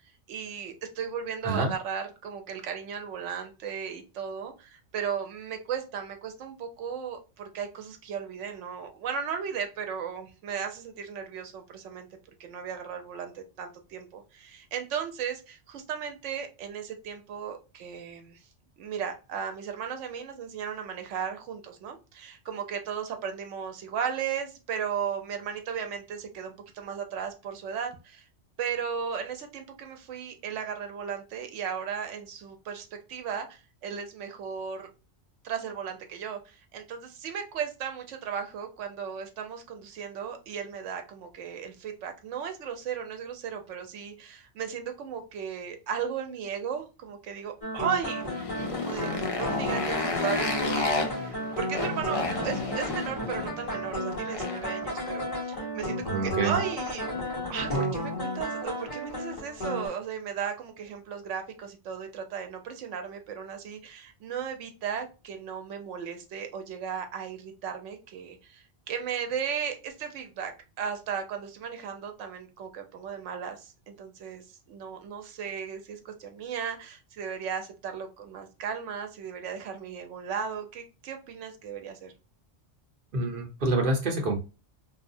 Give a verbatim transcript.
y estoy volviendo a Ajá. agarrar como que el cariño al volante y todo, pero me cuesta, me cuesta un poco porque hay cosas que ya olvidé, ¿no? Bueno, no olvidé, pero me hace sentir nervioso precisamente porque no había agarrado el volante tanto tiempo. Entonces, justamente en ese tiempo que, mira, a mis hermanos y a mí nos enseñaron a manejar juntos, ¿no? Como que todos aprendimos iguales, pero mi hermanito obviamente se quedó un poquito más atrás por su edad. Pero en ese tiempo que me fui, él agarró el volante y ahora en su perspectiva, él es mejor tras el volante que yo. Entonces sí me cuesta mucho trabajo cuando estamos conduciendo y él me da como que el feedback. No es grosero, no es grosero, pero sí me siento como que algo en mi ego, como que digo, ay, como de que me digan que me va a decir, porque es mi hermano, es, es menor, pero no tan menor, o sea, tiene diecinueve años, pero me siento como que, Okey. ay, ay, ¿por qué me cuentas o por qué me dices eso? O sea, y me da como que ejemplos gráficos y todo, y trata de no presionarme, pero aún así no evita que no me moleste o llega a irritarme que, que me dé este feedback. Hasta cuando estoy manejando también como que me pongo de malas. Entonces no, no sé si es cuestión mía, si debería aceptarlo con más calma, si debería dejar mi ego a un lado. ¿Qué, qué opinas que debería hacer? Mm, pues la verdad es que se com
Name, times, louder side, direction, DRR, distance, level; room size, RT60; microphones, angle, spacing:
voice 1, 0.3-12.1 12.4-18.4 18.8-28.3 28.6-34.9 35.4-48.2 48.5-57.1 57.5-70.5 70.8-82.1, right 7 dB, 80° right, 6 dB, 0.9 m, -36 dB
sound 1, 47.6-59.9, equal, 30° left, 1.1 m, -33 dB
Motorcycle, 48.2-54.8, left 3 dB, 60° left, 0.3 m, -32 dB
voice 2, 56.1-56.5 83.1-84.4, right 2 dB, 50° right, 0 dB, 0.9 m, -27 dB
2.7 x 2.0 x 2.6 m, 0.30 s
omnidirectional pair, 1.2 m